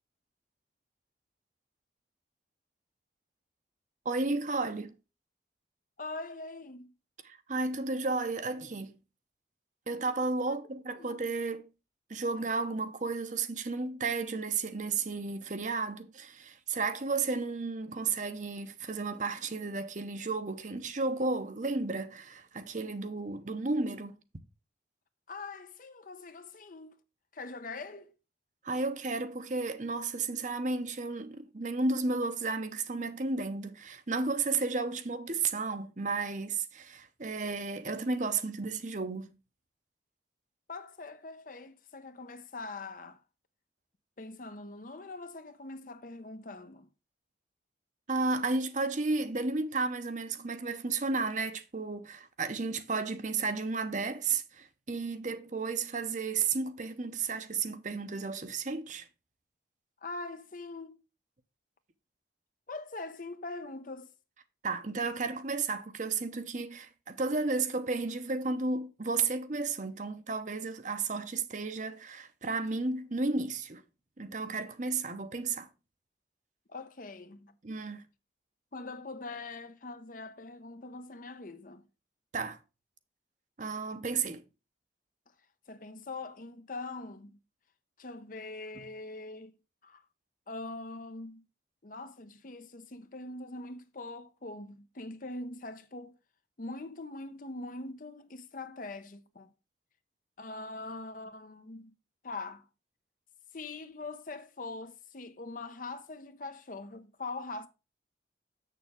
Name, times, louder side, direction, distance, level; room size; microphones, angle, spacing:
voice 1, 4.0-4.9 7.2-9.0 9.9-11.7 12.1-24.1 28.6-39.3 48.1-59.1 64.6-73.8 74.2-75.7 77.6-78.0 82.3-82.6 83.6-84.4 88.8-88.9, right 3 dB, 45° right, 0.8 m, -33 dB
voice 2, 6.0-6.9 10.5-10.6 11.0-11.2 25.3-26.9 27.3-28.1 40.7-43.2 44.2-46.9 60.0-61.0 62.7-64.1 76.7-77.5 78.7-81.9 85.7-87.4 88.0-89.5 89.8-90.0 90.5-91.4 91.8-96.1 96.6-99.5 100.4-101.9 102.2-102.6 103.5-107.7, left 3 dB, 50° left, 0.8 m, -42 dB
7.4 x 6.7 x 3.6 m
head